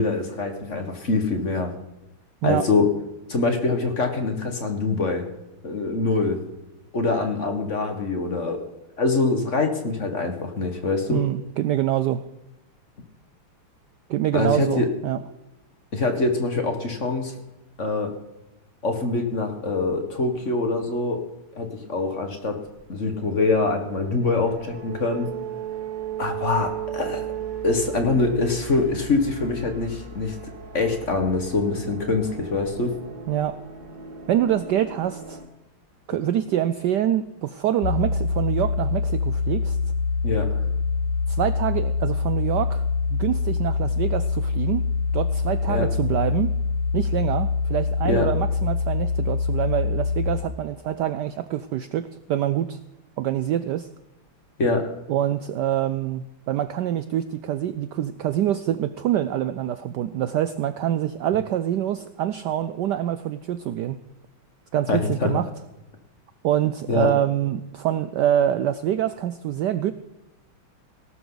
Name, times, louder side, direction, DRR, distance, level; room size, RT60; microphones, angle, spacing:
voice 1, 0.0-1.7 2.4-2.9 3.3-5.3 5.6-6.4 6.9-8.6 9.0-11.2 14.3-14.9 15.9-17.3 17.8-18.1 18.8-21.2 21.5-22.6 22.9-25.3 26.2-27.3 27.6-30.4 30.7-32.9 40.2-40.6 45.7-45.9 48.0-48.3 54.6-54.9 64.9-65.3 66.9-67.1, left 3 dB, 35° left, 5 dB, 1.7 m, -24 dB
voice 2, 11.1-12.2 14.1-15.2 33.3-33.6 34.3-35.4 36.1-39.8 41.3-42.8 43.1-44.8 45.1-46.5 46.9-52.8 53.2-53.9 55.1-64.0 64.7-65.5 66.4-69.9, right 11 dB, 75° right, 12 dB, 1.0 m, -25 dB
sound 1, 22.7-35.5, right 7 dB, 50° right, 2.2 m, -37 dB
sound 2, 37.8-50.3, left 4 dB, 80° left, 1.7 m, -24 dB
18.5 x 12.0 x 3.9 m, 0.97 s
omnidirectional pair, 2.3 m